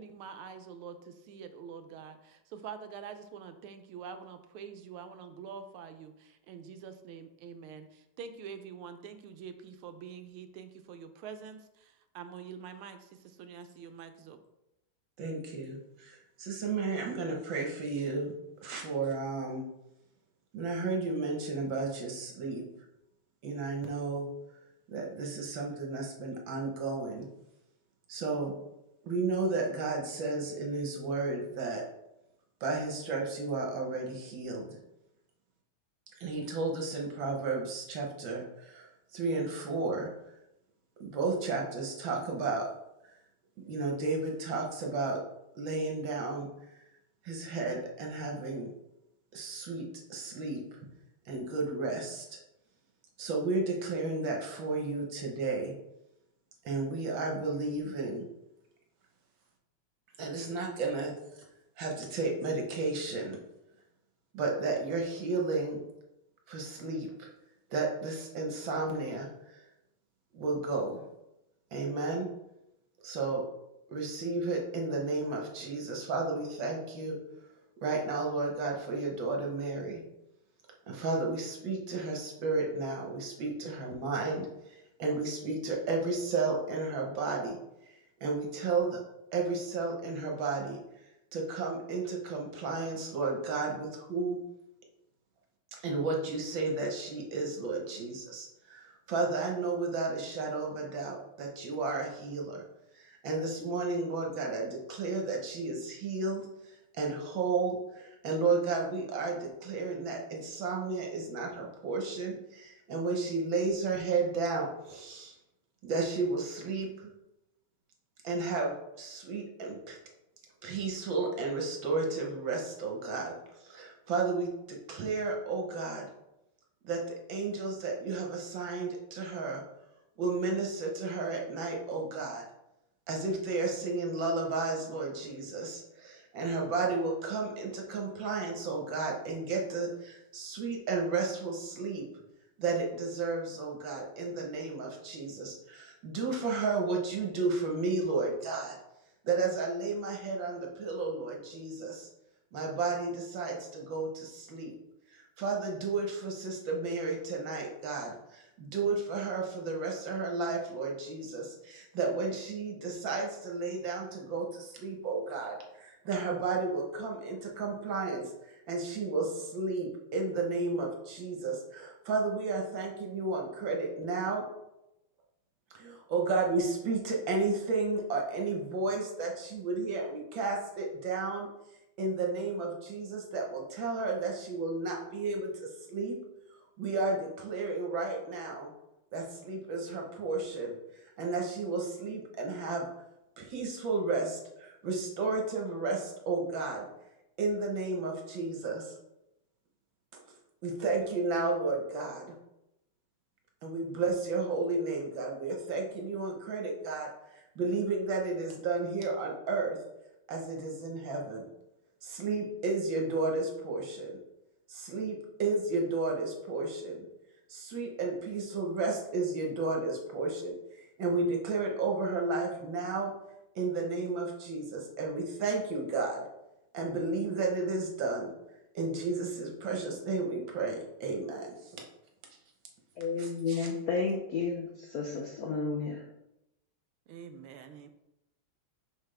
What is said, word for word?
opening my eyes, oh Lord, to see it, oh Lord God. So Father God, I just want to thank you. I want to praise you. I want to glorify you. In Jesus' name, amen. Thank you, everyone. Thank you, J P, for being here. Thank you for your presence. I'm going to yield my mic. Sister Sonia, I see your mic is up. Thank you. Sister Mary, I'm going to pray for you for, um, when I heard you mention about your sleep, you know, I know that this is something that's been ongoing. So we know that God says in his word that by his stripes you are already healed. And he told us in Proverbs chapter three and four, both chapters talk about, you know, David talks about laying down his head and having sweet sleep and good rest. So we're declaring that for you today. And we are believing that it's not going to have to take medication, but that you're healing for sleep, that this insomnia will go. Amen. So receive it in the name of Jesus. Father, we thank you right now, Lord God, for your daughter Mary. And Father, we speak to her spirit now. We speak to her mind, and we speak to every cell in her body. And we tell the, every cell in her body to come into compliance, Lord God, with who and what you say that she is, Lord Jesus. Father, I know without a shadow of a doubt that you are a healer. And this morning, Lord God, I declare that she is healed and whole. And Lord God, we are declaring that insomnia is not her portion. And when she lays her head down, that she will sleep and have sweet and peaceful and restorative rest, oh God. Father, we declare, oh God, that the angels that you have assigned to her will minister to her at night, oh God, as if they are singing lullabies, Lord Jesus. And her body will come into compliance, oh God, and get the sweet and restful sleep that it deserves, oh God, in the name of Jesus. Do for her what you do for me, Lord God, that as I lay my head on the pillow, Lord Jesus, my body decides to go to sleep. Father, do it for Sister Mary tonight, God. Do it for her for the rest of her life, Lord Jesus, that when she decides to lay down to go to sleep, oh God, that her body will come into compliance and she will sleep in the name of Jesus. Father, we are thanking you on credit now. Oh God, we speak to anything or any voice that she would hear. We cast it down in the name of Jesus that will tell her that she will not be able to sleep. We are declaring right now that sleep is her portion and that she will sleep and have peaceful rest, restorative rest, oh God, in the name of Jesus. We thank you now, Lord God, and we bless your holy name, God. We are thanking you on credit, God, believing that it is done here on earth as it is in heaven. Sleep is your daughter's portion. Sleep is your daughter's portion. Sweet and peaceful rest is your daughter's portion. And we declare it over her life now in the name of Jesus. And we thank you, God, and believe that it is done. In Jesus' precious name we pray. Amen. Amen. Thank you, Sister Sonia. Amen.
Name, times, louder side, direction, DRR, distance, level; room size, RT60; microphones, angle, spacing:
voice 1, 0.0-14.4 237.1-237.9, right 7 dB, 85° right, 9 dB, 1.5 m, -46 dB
voice 2, 15.2-18.3 18.6-19.7 20.5-22.6 23.4-24.3 24.9-27.3 28.1-28.5 29.0-31.8 32.6-34.7 36.2-38.9 39.1-40.1 41.0-42.7 43.1-43.2 43.7-45.2 45.6-46.5 47.2-48.7 49.3-50.6 51.3-52.4 53.2-55.8 56.7-58.2 60.2-61.4 61.8-63.4 64.3-65.8 66.5-67.3 67.7-69.6 70.3-71.0 71.7-72.3 73.0-73.5 73.9-77.2 77.8-80.0 80.9-84.5 85.0-87.6 88.2-89.0 89.3-90.8 91.3-94.4 95.8-102.6 103.0-115.3 115.8-117.1 118.2-120.0 120.6-123.4 123.6-126.1 126.8-127.0 127.3-129.6 130.2-132.4 133.1-142.1 142.6-148.8 149.2-152.1 152.5-154.8 155.1-174.4 175.7-181.5 182.0-186.2 186.8-188.7 189.1-190.8 191.2-192.9 193.4-196.9 197.4-198.9 200.6-202.3 203.6-207.1 207.3-209.8 210.3-211.5 212.0-214.2 214.7-217.1 217.5-220.5 221.0-223.1 223.6-226.2 226.7-228.3 228.8-231.7 233.2-233.7, right 3 dB, 65° right, 1 dB, 1.8 m, -33 dB
voice 3, 233.0-236.0, left 4 dB, 75° left, 1 dB, 0.8 m, -32 dB
5.9 x 5.7 x 3.3 m, 0.88 s
omnidirectional pair, 2.3 m